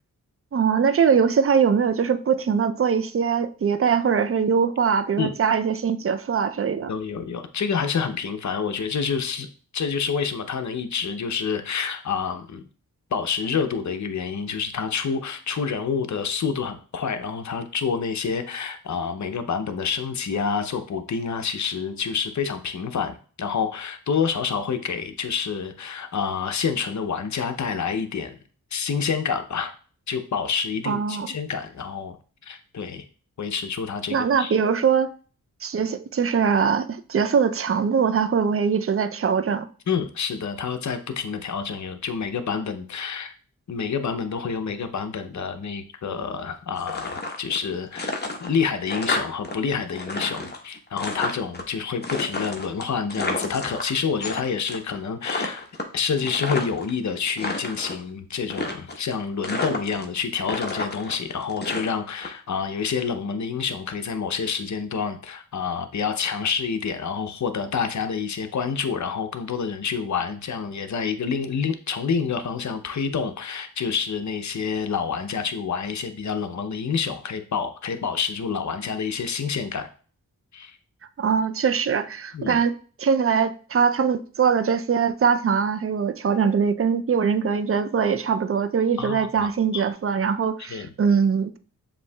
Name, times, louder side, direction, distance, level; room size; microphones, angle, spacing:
voice 1, 0.5-6.9 30.9-31.3 34.1-35.1 35.6-39.7 81.2-82.7 83.0-91.6, right 6 dB, 40° right, 0.4 m, -22 dB
voice 2, 6.9-9.5 9.7-12.7 13.1-28.4 28.7-29.7 30.1-32.2 32.4-33.0 33.4-34.6 39.9-43.3 43.7-55.6 55.9-79.9 80.5-80.8 82.3-82.6 89.0-89.5 89.7-89.8 90.7-90.9, left 6 dB, 55° left, 0.7 m, -28 dB
sound 1, 46.8-47.6 47.9-49.5 49.8-51.6 52.0-54.4 54.7-55.0 55.2-56.9 57.3-58.0 58.5-59.1 59.4-60.2 60.5-62.3, left 2 dB, 30° left, 0.9 m, -30 dB
6.9 x 2.8 x 2.2 m
cardioid pair, 50°, 35 cm